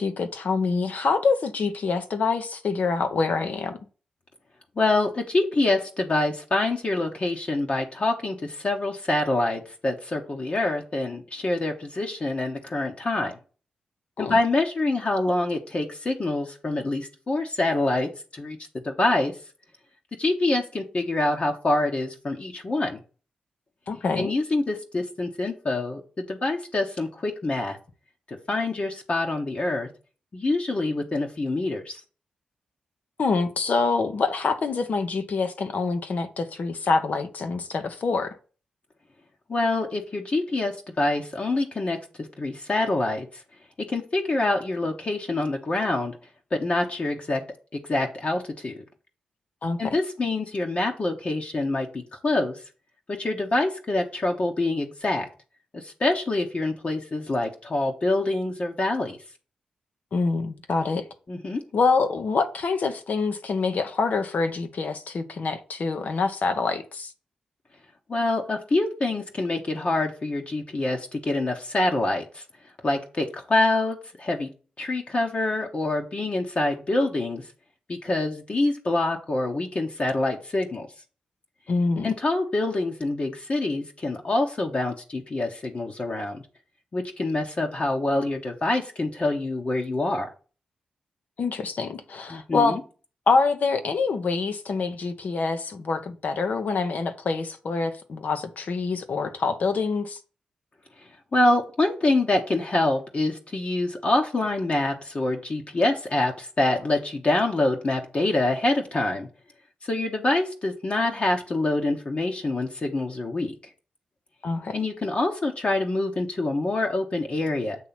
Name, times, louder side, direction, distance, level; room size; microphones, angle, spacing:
voice 1, 0.0-3.8 14.2-14.4 23.9-24.3 33.2-38.4 49.6-50.0 60.1-61.0 61.7-67.1 81.7-82.1 91.4-92.8 93.3-100.2 114.4-114.8, left 4 dB, 65° left, 0.9 m, -26 dB
voice 2, 4.8-13.3 14.2-18.6 18.8-19.3 20.2-23.0 24.2-27.8 28.3-29.9 30.3-32.0 39.5-43.3 43.8-46.1 46.5-47.4 47.7-48.8 49.8-52.6 53.1-55.3 55.7-59.2 61.3-61.6 68.1-72.4 72.8-74.5 74.8-77.4 77.9-80.9 82.0-86.4 86.9-90.3 92.3-92.8 101.3-109.3 109.9-113.5 114.7-117.8, left 2 dB, 45° left, 1.2 m, -26 dB
7.5 x 3.0 x 5.9 m
supercardioid pair, 45°, 3 cm